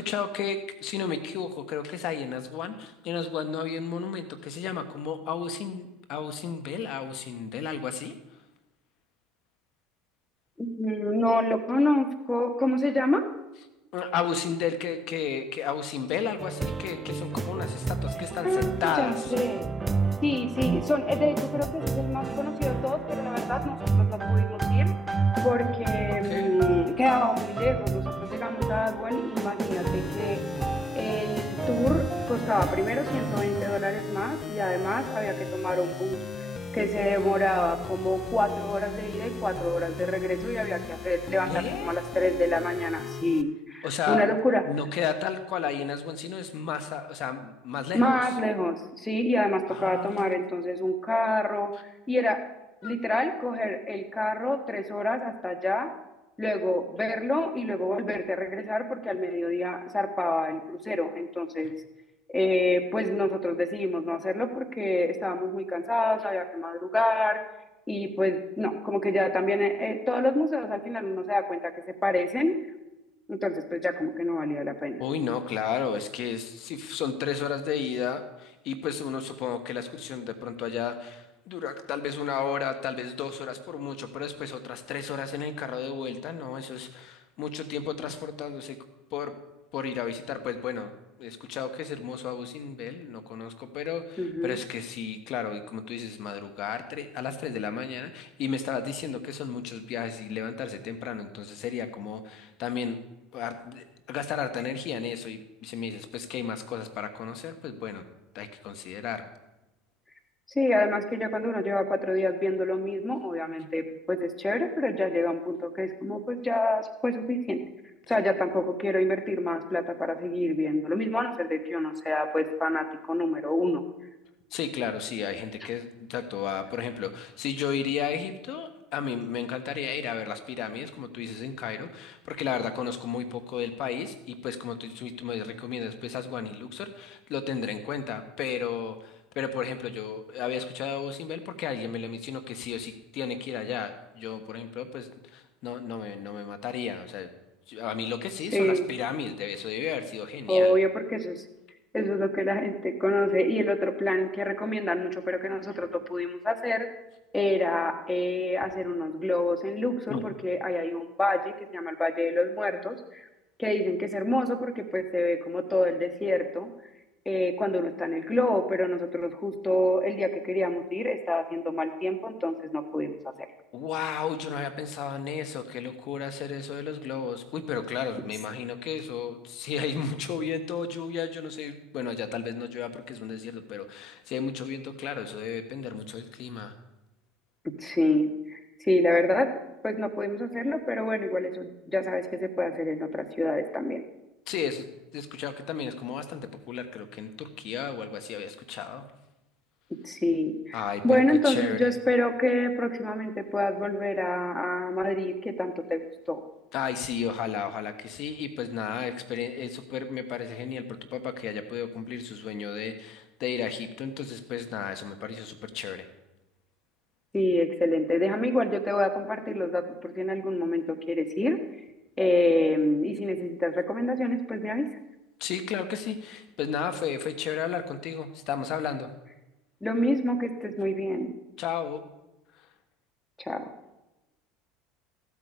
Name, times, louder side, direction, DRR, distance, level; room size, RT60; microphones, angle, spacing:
voice 1, 0.0-8.1 13.9-19.3 26.2-26.5 41.5-41.9 43.8-44.2 44.6-48.2 49.7-50.4 52.8-52.9 75.0-88.8 89.1-89.3 89.7-90.9 91.2-103.0 103.3-108.0 108.3-109.3 124.5-147.3 147.7-150.8 160.1-160.2 173.7-186.7 194.5-194.9 195.1-199.0 200.7-201.2 201.4-201.9 206.7-216.1 225.4-229.1 231.6-232.0, left 7 dB, 50° left, 10 dB, 1.2 m, -33 dB
voice 2, 10.6-13.3 18.4-18.7 19.0-19.7 20.2-24.9 25.4-30.4 31.0-36.2 36.7-41.5 41.8-44.6 47.9-51.7 52.1-52.4 52.8-55.9 56.4-61.8 62.3-67.4 67.9-71.7 72.0-72.5 73.3-75.0 94.2-94.6 110.5-117.6 118.1-123.8 148.5-148.9 150.5-151.4 151.9-156.9 157.3-163.3 163.6-166.7 167.2-173.2 187.8-189.5 189.8-194.0 200.0-200.8 201.0-206.0 206.3-206.4 217.3-221.6 222.2-224.9 229.8-231.3 233.4-233.6, left 1 dB, 10° left, 5 dB, 1.4 m, -27 dB
sound 1, 16.4-33.8, right 4 dB, 15° right, 0.5 m, -30 dB
sound 2, 29.7-43.4, left 5 dB, 30° left, 0.9 m, -37 dB
15.0 x 8.3 x 5.0 m, 0.96 s
figure-of-eight pair, 70°, 0 cm